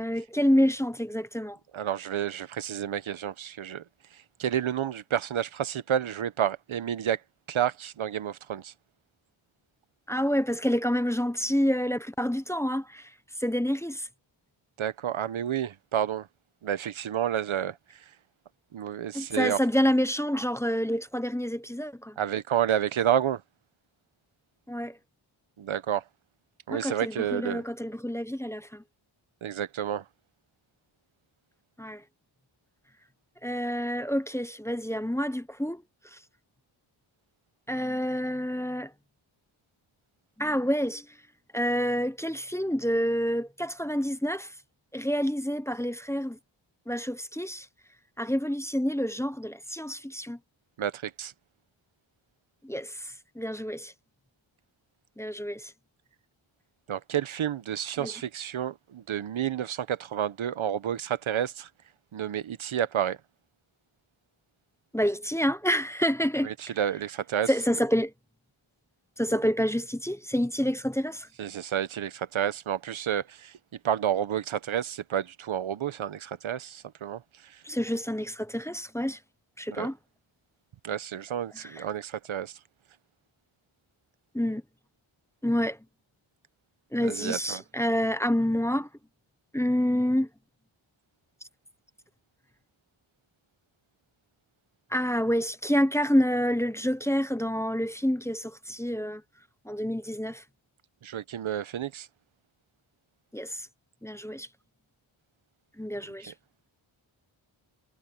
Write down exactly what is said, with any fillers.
Euh, quelle méchante exactement? Alors je vais, je vais préciser ma question parce que je... Quel est le nom du personnage principal joué par Emilia Clarke dans Game of Thrones? Ah ouais, parce qu'elle est quand même gentille euh, la plupart du temps, hein. C'est Daenerys. D'accord. Ah mais oui, pardon. Bah effectivement, là, je- mauvais- Ça, c'est ça devient la méchante, genre euh, les trois derniers épisodes, quoi. avec quand elle est avec les dragons. Ouais. D'accord. Ouais, Oui, c'est quand vrai elle que brûle, euh, le... quand elle brûle la ville à la fin. Exactement. Ouais. Euh, ok, vas-y, à moi du coup. Euh, Ah ouais. Euh, quel film de quatre-vingt-dix-neuf, réalisé par les frères Wachowski, a révolutionné le genre de la science-fiction? Matrix. Yes, bien joué. Bien joué. Dans quel film de Vas-y. science-fiction de mille neuf cent quatre-vingt-deux en robot extraterrestre nommé E T apparaît? Bah, E T, hein. Oui, E T la- C'est- l'extraterrestre. Ça s'appelle ça s'appelle pas juste E T? C'est E T l'extraterrestre? Si, c'est ça, E T l'extraterrestre. Mais en plus, euh, il parle d'un robot extraterrestre. C'est pas du tout un robot, c'est un extraterrestre, simplement. C'est juste un extraterrestre, ouais. Je sais Ouais, pas. ouais, c'est juste un, ex- un extraterrestre. Hmm. Ouais, Vas-y, à toi. vas-y. Euh, à moi. Hmm. Ah ouais, qui incarne euh, le Joker dans le film qui est sorti euh, en deux mille dix-neuf? Joachim euh, Phoenix? Yes, bien joué. Bien joué. Ok.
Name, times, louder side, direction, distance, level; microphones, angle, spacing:
voice 1, 0.0-1.6 10.1-14.1 19.1-22.2 24.7-25.0 26.7-28.8 31.8-32.0 33.4-36.2 37.7-38.9 40.4-41.2 41.5-44.5 44.9-46.4 46.9-47.7 48.2-50.4 52.6-53.9 55.2-55.7 58.0-58.1 64.9-66.5 67.5-68.1 69.2-71.3 77.6-79.2 79.6-80.0 81.5-81.8 84.3-84.6 85.4-85.8 86.9-88.9 89.5-90.3 94.9-99.2 99.6-100.4 103.3-103.7 104.0-104.5 105.8-106.3, equal, 5° left, 0.8 m, -28 dB
voice 2, 1.7-3.8 4.4-7.2 7.5-8.7 14.8-16.3 16.6-17.8 18.7-19.6 22.2-23.4 25.6-26.0 26.7-27.6 29.4-30.0 50.8-51.3 56.9-61.7 62.1-63.2 66.4-67.5 71.4-73.5 73.8-77.6 79.7-79.9 80.8-82.6 87.0-87.6 101.0-102.1, right 10 dB, 75° right, 0.9 m, -30 dB
wide cardioid pair, 135°, 49 cm